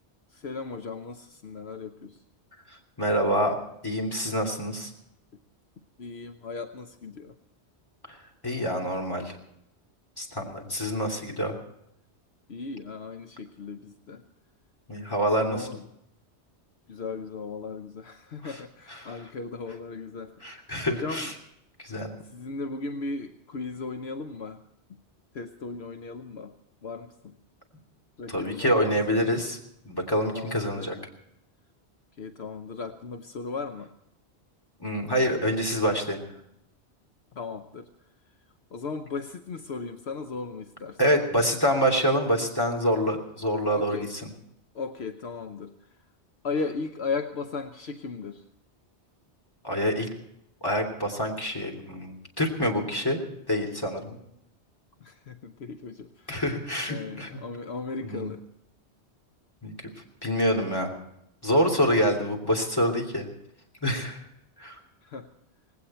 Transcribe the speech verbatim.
Selam hocam, nasılsın? Neler yapıyorsun? Merhaba, iyiyim. Siz nasılsınız? İyiyim. Hayat nasıl gidiyor? İyi ya, normal. Standart. Sizin nasıl gidiyor? İyi ya, aynı şekilde bizde. İyi. Havalar nasıl? Güzel güzel havalar güzel. Ankara'da havalar güzel. Hocam, Güzel. sizinle bugün bir quiz oynayalım mı? Test oyunu oynayalım mı? Var mısın? Tabii Rakibim ki var mısın? oynayabiliriz. Bakalım kim Tamamdır. kazanacak. Okey, tamamdır. Aklında bir soru var mı? Hmm, hayır, önce siz başlayın. Tamamdır. O zaman basit mi sorayım sana, zor mu istersin? Evet, basitten başlayalım. Basitten zorlu, zorluğa doğru Okey. gitsin. Okey, tamamdır. Ay'a ilk ayak basan kişi kimdir? Ay'a ilk ayak basan kişi. hmm, Türk mü bu kişi? Değil sanırım. Değil hocam. Ee, Amer- Amerikalı. Hmm, Bilmiyorum ya. Zor soru geldi bu. Basit soru değil ki.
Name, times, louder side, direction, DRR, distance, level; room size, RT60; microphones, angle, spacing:
voice 1, 0.3-2.2 6.0-7.3 11.4-11.6 12.5-14.2 15.3-15.9 16.9-20.3 20.9-21.3 21.9-22.0 22.3-24.6 25.3-26.5 26.8-27.3 28.2-28.9 30.3-30.9 32.2-33.9 37.4-37.9 38.7-41.0 43.7-44.1 44.7-45.7 46.4-48.4 55.0-56.1 56.9-58.4 65.0-65.3, left 4 dB, 70° left, 7 dB, 1.1 m, -36 dB
voice 2, 3.0-3.6 3.8-4.9 8.1-8.2 8.4-9.4 10.2-11.5 14.9-15.7 18.4-18.6 18.9-19.3 20.4-21.3 21.8-22.1 28.3-29.6 29.8-31.0 34.8-36.2 41.0-44.3 49.6-50.1 50.6-53.2 53.5-54.2 56.3-57.4 58.0-58.3 59.6-59.7 60.2-60.9 61.4-63.3 63.8-64.2 64.6-64.8, equal, 20° left, 1 dB, 3.0 m, -26 dB
19.0 x 17.0 x 4.3 m, 0.78 s
omnidirectional pair, 1.1 m